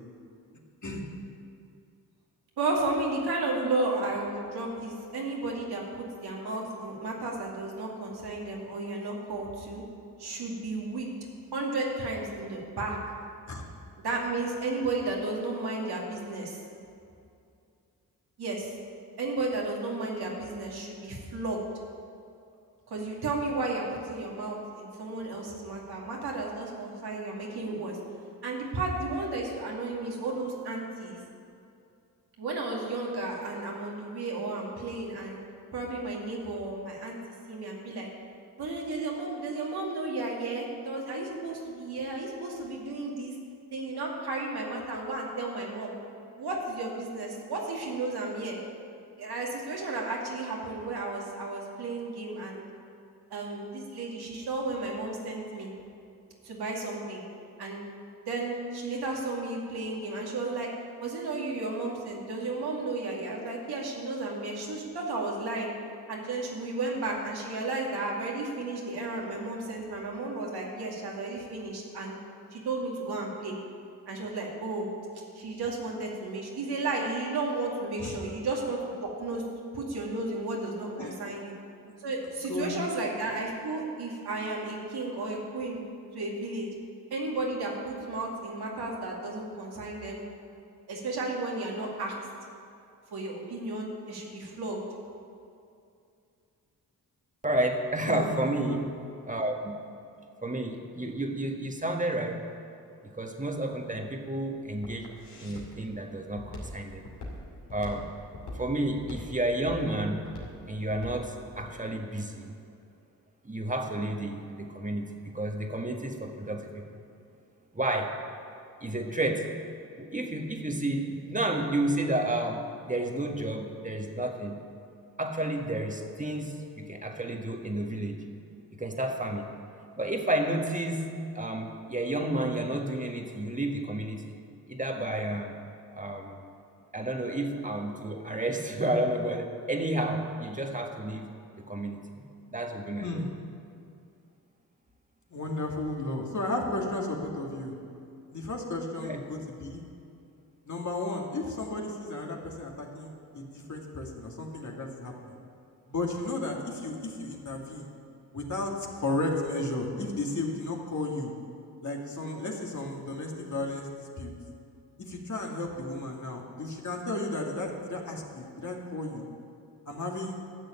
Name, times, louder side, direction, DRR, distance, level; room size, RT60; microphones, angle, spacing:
voice 1, 2.6-9.8 10.2-11.1 11.5-13.0 14.0-16.6 18.4-18.7 19.2-21.6 22.9-28.0 28.4-31.2 32.4-35.4 35.7-37.2 37.5-38.1 38.6-43.3 43.7-46.0 46.4-48.6 49.2-52.6 53.3-55.7 56.4-57.2 57.6-57.9 58.2-60.7 61.0-65.7 66.1-72.2 72.5-73.5 74.1-74.9 75.3-79.4 79.7-81.5 82.0-85.8 86.1-86.7 87.1-90.2 90.9-92.1 93.1-94.8, right 2 dB, 70° right, -2 dB, 2.5 m, -33 dB
voice 2, 97.4-98.9 99.3-99.7 100.4-102.4 103.0-105.1 105.4-107.0 107.7-108.1 108.5-110.3 110.7-112.5 113.4-117.0 117.7-118.1 118.8-119.5 120.0-124.6 125.2-128.2 128.7-129.5 130.0-134.4 134.7-135.5 135.9-136.4 136.9-141.3 141.6-143.2 149.0-149.2, right 1 dB, 20° right, 3 dB, 1.7 m, -31 dB
voice 3, 98.1-98.8 143.0-143.3 145.3-147.7 148.3-149.8 150.7-155.3 155.9-157.9 158.3-161.3 161.8-164.3 165.0-169.3 169.9-170.4, left 2 dB, 45° left, 0 dB, 2.3 m, -34 dB
Walk footsteps, 103.6-111.7, left 2 dB, 70° left, 2.7 m, -43 dB
12.5 x 6.6 x 8.9 m, 2.5 s
supercardioid pair, 50°, 40 cm